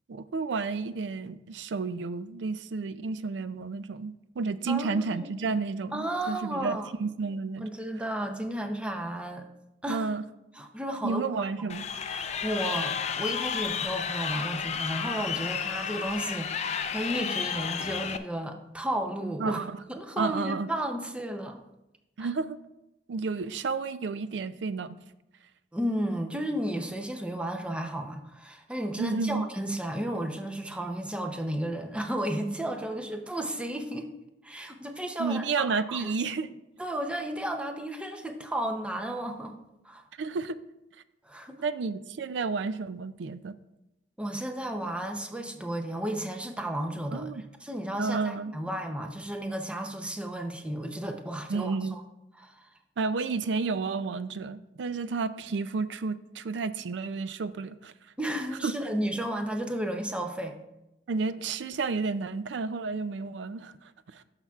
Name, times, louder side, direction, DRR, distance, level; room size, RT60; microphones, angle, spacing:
voice 1, 0.1-7.7 9.9-10.2 11.0-11.9 19.4-19.8 20.2-20.7 22.2-22.6 23.1-25.0 29.0-29.5 35.2-36.5 40.2-40.6 41.6-43.6 47.1-47.4 48.0-48.6 51.5-52.0 53.0-57.9 58.6-58.7 61.1-64.2, right 4 dB, 90° right, 14 dB, 0.4 m, -31 dB
voice 2, 4.7-5.3 5.9-6.9 7.6-9.5 9.8-10.1 10.6-11.7 12.1-19.6 19.9-21.6 22.2-22.3 25.7-34.1 34.4-36.1 36.8-39.5 39.8-40.0 41.3-41.6 44.2-47.3 47.6-52.0 52.4-52.7 58.2-60.6, right 1 dB, 5° right, 4 dB, 0.6 m, -33 dB
Crowd, 11.7-18.2, left 7 dB, 40° left, 0.4 m, -32 dB
13.5 x 5.7 x 2.4 m, 0.91 s
head